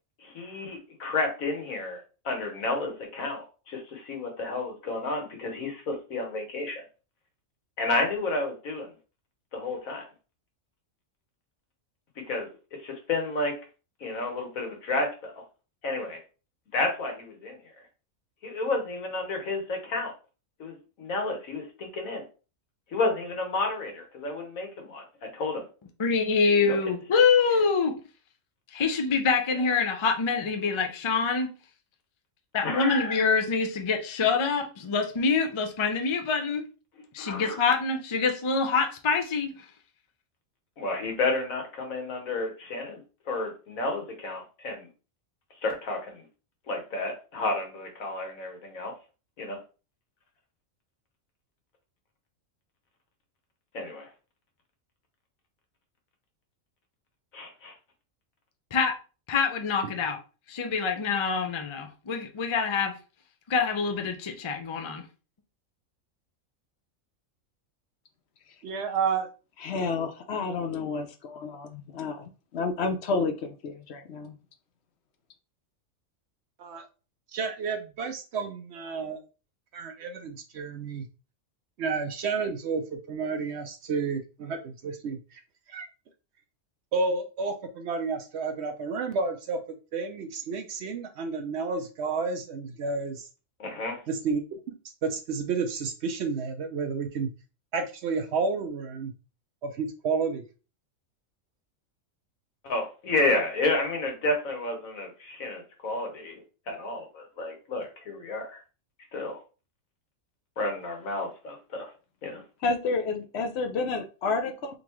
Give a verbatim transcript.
he crept in here under Mela's account just to see what the hell was going on because he's supposed to be on vacation. And I knew what I was doing the whole time. Because it's just been like, you know, a little bit of a dry spell. Anyway, that's why he was in here. He, it wasn't even under his account. It was Nellis. He was stinking in. He wasn't even a moderator because I wouldn't make him one. I told him. You. Woo! He should be back in here in a hot minute and he'd be like, Sean, that woman of yours needs to get shut up. Let's mute. Let's find the mute button. She gets hot and she gets a little hot spicy. Well, he better not come in under Shannon or Nella's account and start talking like that, hot under the collar and everything else, you know? Anyway. Pat Pat would knock it out. She'd be like, no, no, no. We we gotta have we gotta have a little bit of chit chat going on. Yeah, uh hell, I don't know what's going on. Uh, I'm I'm totally confused right now. Uh, yeah, based on uh, current evidence, Jeremy, you know, Shannon's all for promoting us to. I hope he's listening. all, all for promoting us to open up a room by himself, but then he sneaks in under Nella's guise and goes mm-hmm. listening. That's there's a bit of suspicion there that whether we can actually hold a room of his quality. Oh, yeah, yeah. I mean, it definitely wasn't of Shannon's quality at all, but, like, look, here we are, still running our mouths about stuff, you know. Has there has there been an article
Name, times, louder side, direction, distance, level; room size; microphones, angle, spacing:
voice 1, 0.2-2.0 2.2-6.8 7.8-8.9 9.5-10.0 12.3-12.5 12.8-13.5 14.0-15.4 15.8-16.2 16.7-17.6 18.4-20.1 20.6-22.2 22.9-25.0 25.3-25.6 26.6-26.8 32.6-33.3 37.2-37.6 40.8-43.0 43.3-44.9 45.6-46.2 46.7-48.9 49.4-49.6 53.7-54.1 57.3-57.7 93.6-94.0 102.6-108.6 109.1-109.4 110.6-111.9 112.2-112.4, left 2 dB, 85° left, 1.6 m, -31 dB
voice 2, 26.0-28.0 28.7-31.5 32.5-36.7 37.1-39.6 58.7-58.9 59.3-60.2 60.5-62.9 63.5-65.0, left 5 dB, 45° left, 0.3 m, -25 dB
voice 3, 68.6-69.3 76.6-76.9 77.3-79.2 79.7-81.1 81.8-85.4 85.7-85.9 86.9-89.6 89.9-93.3 94.1-94.4 94.7-94.8 95.0-97.3 97.7-99.1 99.6-100.4, right 4 dB, 65° right, 0.8 m, -31 dB
voice 4, 69.6-74.4 112.6-114.8, left 4 dB, 60° left, 0.8 m, -30 dB
3.8 x 3.5 x 3.1 m
omnidirectional pair, 1.4 m